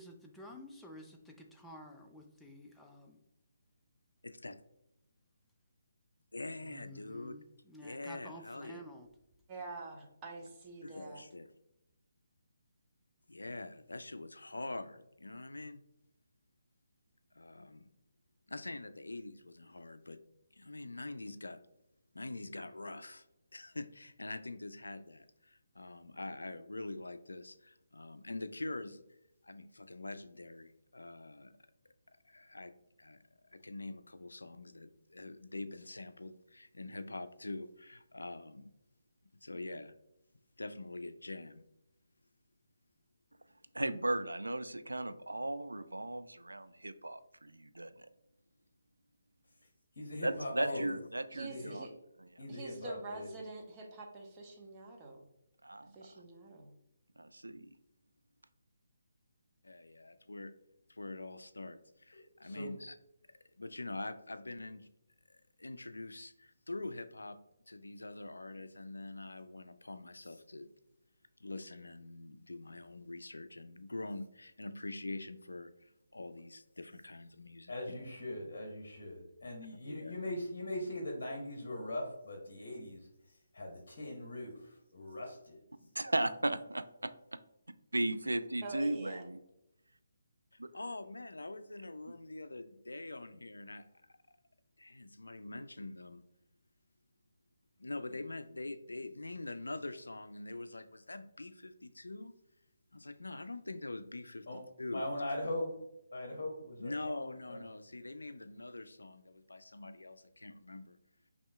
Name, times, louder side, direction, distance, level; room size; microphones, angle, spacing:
voice 1, 0.0-2.7 6.7-7.4 7.7-9.1, left 1 dB, 5° left, 0.4 m, -51 dB
voice 2, 4.2-4.5 6.3-7.4 7.8-8.8 10.8-11.5 13.3-15.8 17.3-17.9 18.5-20.2 20.5-21.6 22.1-23.3 23.5-29.0 29.4-31.5 32.2-32.7 33.0-33.2 33.5-38.7 39.4-39.9 40.6-41.6 50.6-51.1 59.6-60.5 60.9-62.9 63.6-64.9 65.3-67.4 67.7-70.7 71.4-77.7 79.8-80.1 90.7-94.2 94.8-96.2 97.8-102.3 102.9-105.1 106.8-111.0, left 2 dB, 80° left, 0.4 m, -44 dB
voice 3, 9.5-11.2 51.3-51.9 52.5-55.2 55.9-56.7 88.6-89.2, right 3 dB, 20° right, 0.7 m, -46 dB
voice 4, 43.7-47.9 50.2-51.9 55.6-55.9 57.2-57.7 86.0-87.1 87.9-89.4 90.6-90.7, right 1 dB, 85° right, 0.3 m, -36 dB
voice 5, 50.0-50.9 51.3-51.7 52.4-53.3 62.1-62.7 77.7-83.1 83.5-85.6 104.5-104.6 104.9-105.7 106.1-107.2 107.5-107.6, left 1 dB, 55° left, 0.9 m, -41 dB
5.4 x 2.7 x 2.2 m
figure-of-eight pair, 150°, 0 cm